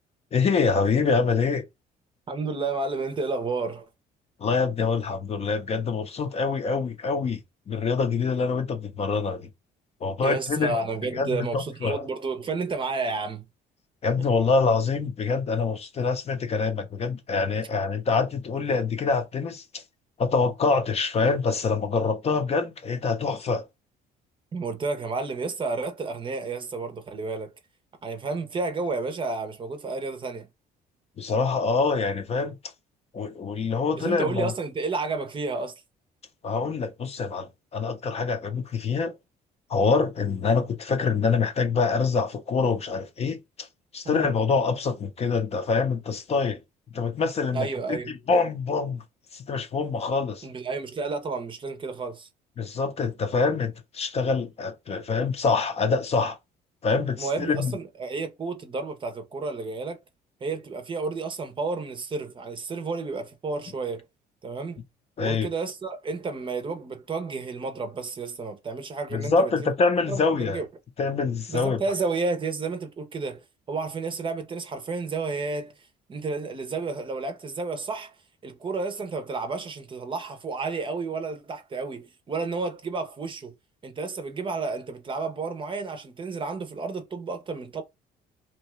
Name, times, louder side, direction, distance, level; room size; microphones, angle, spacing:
voice 1, 0.3-1.6 4.4-7.4 7.7-9.5 10.0-10.7 11.1-12.0 14.0-19.8 20.2-23.6 31.2-32.6 33.1-34.5 36.4-39.1 39.7-43.7 43.9-46.6 46.9-49.0 49.3-50.5 52.6-56.4 56.8-57.7 65.2-65.5 69.1-70.6 71.0-71.8, left 4 dB, 40° left, 0.6 m, -25 dB
voice 2, 2.3-3.9 10.2-13.5 14.2-14.3 24.5-27.5 28.0-30.5 33.9-35.7 44.0-44.3 47.5-48.1 50.4-52.3 57.2-60.0 60.4-64.0 64.4-64.8 65.2-69.7 70.1-70.7 71.5-75.7 76.1-78.1 78.4-83.5 83.8-87.8, right 4 dB, 30° right, 0.6 m, -31 dB
2.8 x 2.2 x 3.0 m
cardioid pair, 110°, 17 cm